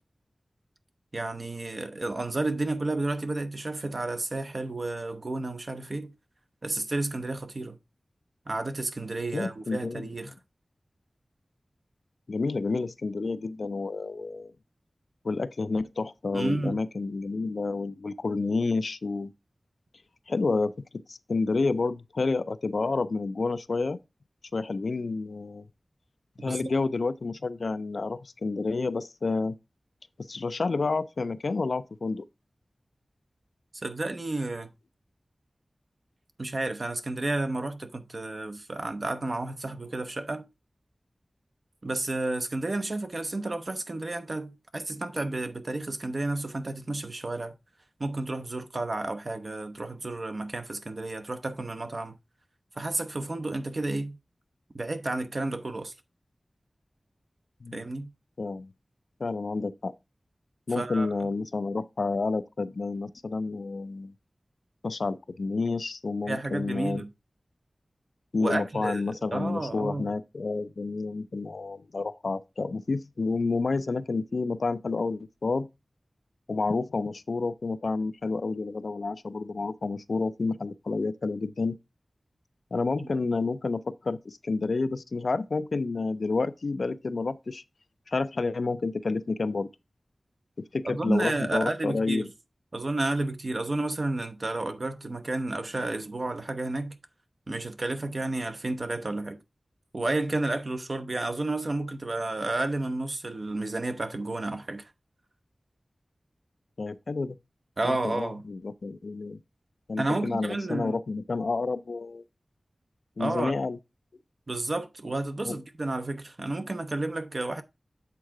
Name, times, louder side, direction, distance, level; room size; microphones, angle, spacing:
voice 1, 1.1-6.1 6.6-7.8 8.5-10.3 16.3-16.8 26.4-26.7 33.7-34.7 36.4-40.5 41.8-47.5 48.0-52.2 52.8-54.2 54.7-55.9 57.7-58.1 60.7-61.1 66.3-67.1 68.4-70.2 83.0-83.1 90.8-92.3 92.7-97.0 97.5-99.4 99.9-104.9 107.8-108.4 110.0-110.9 113.2-113.5 114.5-117.6, right 2 dB, 50° right, 0.7 m, -31 dB
voice 2, 9.3-10.3 12.3-14.5 15.2-19.3 20.3-24.0 24.5-25.6 26.4-29.5 30.2-32.2 57.6-57.8 58.4-58.7 59.2-59.9 60.7-64.1 64.8-67.0 68.3-75.7 76.5-81.8 82.7-87.6 88.1-89.7 90.6-92.3 106.8-107.4 107.8-109.4 109.9-112.2 113.2-113.8 115.5-115.6, left 3 dB, 75° left, 0.5 m, -29 dB
8.2 x 3.7 x 4.6 m
wide cardioid pair, 70°, 0 cm